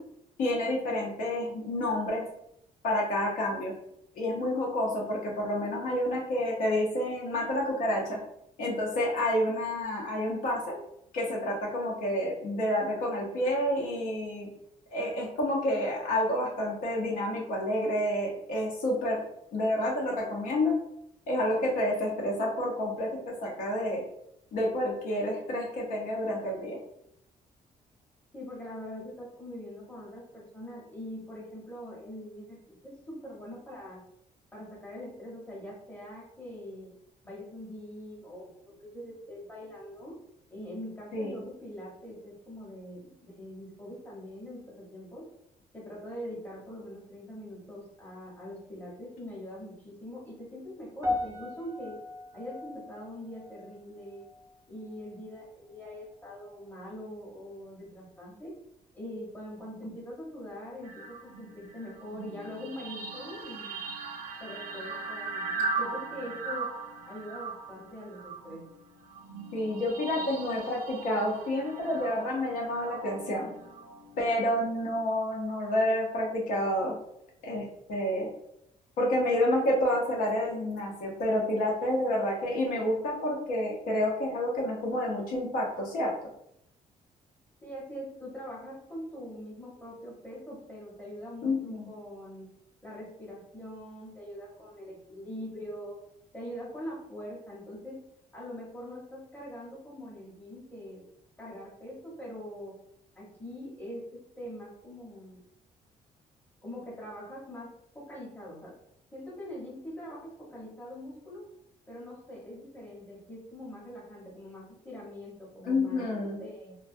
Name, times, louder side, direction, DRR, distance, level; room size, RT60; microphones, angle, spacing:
voice 1, 0.4-2.2 2.8-3.7 4.1-8.2 8.6-10.8 11.1-14.5 14.9-19.3 19.5-20.7 21.3-24.0 24.5-26.8 41.1-41.4 69.5-73.5 74.2-77.0 77.4-78.3 79.0-86.1 91.4-91.9 115.6-116.4, left 1 dB, 80° left, -1 dB, 0.7 m, -29 dB
voice 2, 28.3-34.0 34.5-36.9 37.2-40.2 40.5-45.3 45.7-52.0 52.3-54.3 54.7-58.6 58.9-63.8 64.4-66.7 67.0-68.6 87.6-92.5 92.8-96.0 96.3-98.0 98.3-101.0 101.4-102.8 103.1-105.4 106.6-108.7 109.1-111.4 111.9-116.8, equal, 10° left, -5 dB, 0.8 m, -43 dB
sound 1, 51.0-55.4 55.7-56.1 56.7-56.8, left 2 dB, 20° right, 0.5 m, -38 dB
sound 2, 60.8-74.6, right 4 dB, 75° right, 0.6 m, -39 dB
2.2 x 2.2 x 2.5 m, 0.77 s
cardioid pair, 155°, 14 cm